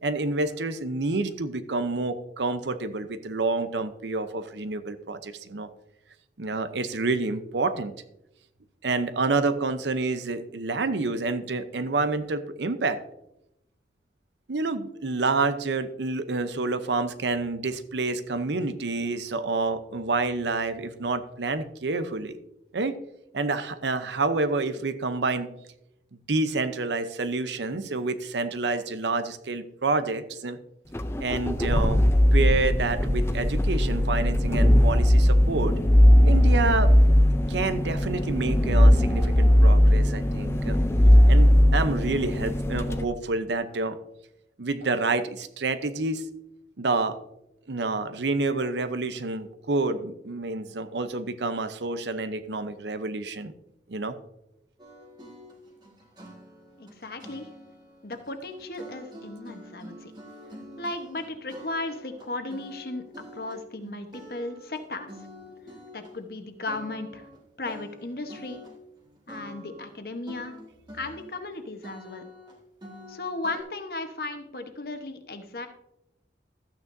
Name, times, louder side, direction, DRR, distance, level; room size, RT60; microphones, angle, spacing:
voice 1, 0.0-5.7 6.4-7.9 8.8-13.0 14.5-22.4 22.7-22.9 23.3-25.5 26.3-30.6 31.2-32.0 32.3-35.8 36.2-36.9 37.5-40.8 41.3-44.0 44.6-46.2 46.8-47.2 47.7-53.5 53.9-54.1, right 3 dB, 80° right, 11 dB, 0.7 m, -28 dB
sound 1, 30.9-43.0, left 1 dB, 15° left, 0.4 m, -19 dB
sound 2, 54.8-66.4 66.7-67.4 67.7-70.0 70.3-71.6 71.8-73.6, equal, 25° right, 1.7 m, -46 dB
voice 2, 56.8-57.5 58.0-60.1 60.8-63.0 63.3-65.1 65.9-67.3 67.6-68.6 69.3-70.6 70.9-72.2 73.1-75.7, left 2 dB, 55° left, 7 dB, 1.1 m, -35 dB
13.0 x 9.2 x 2.7 m, 0.86 s
head